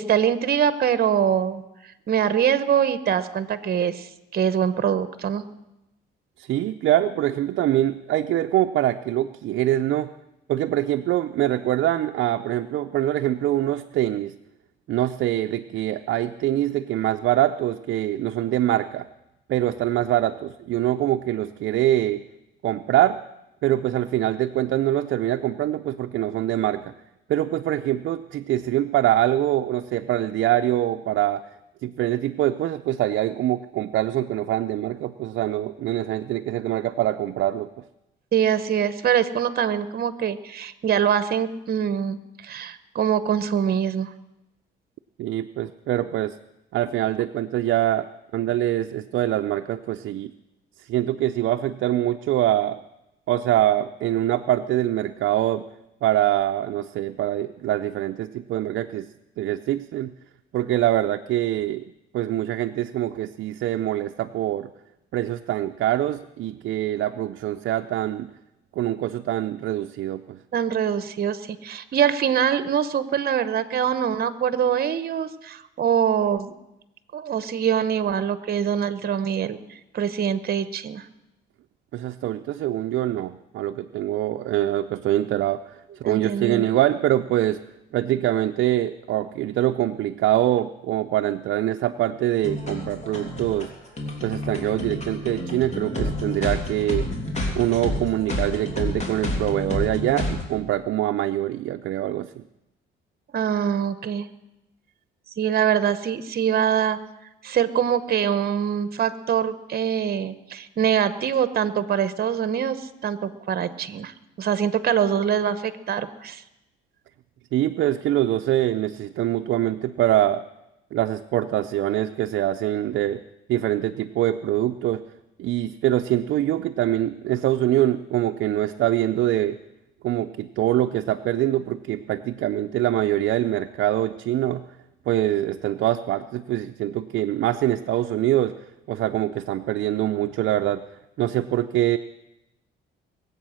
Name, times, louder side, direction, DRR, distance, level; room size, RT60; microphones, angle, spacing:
voice 1, 0.0-1.6 2.1-5.4 38.3-42.2 42.4-44.1 70.5-76.5 77.1-81.0 86.0-86.7 103.3-104.3 105.4-107.0 107.4-114.1 114.4-116.4, right 8 dB, 50° right, 13 dB, 1.0 m, -24 dB
voice 2, 6.4-10.1 10.5-14.3 14.9-19.1 19.5-22.2 22.6-23.2 23.6-26.9 27.3-31.4 31.8-37.7 45.2-46.3 46.7-48.1 48.3-50.3 50.9-52.8 53.3-55.7 56.0-59.1 59.4-60.1 60.5-61.8 62.1-64.7 65.1-68.3 68.8-70.4 81.9-87.6 87.9-93.7 94.2-97.1 97.5-102.4 117.5-120.5 120.9-123.2 123.5-125.0 125.4-129.6 130.0-134.6 135.1-138.6 138.9-140.8 141.2-142.0, right 13 dB, 75° right, 6 dB, 0.5 m, -24 dB
sound 1, 92.4-100.4, left 1 dB, 35° left, 3.3 m, -29 dB
21.5 x 8.2 x 6.4 m, 0.92 s
cardioid pair, 90°, 20 cm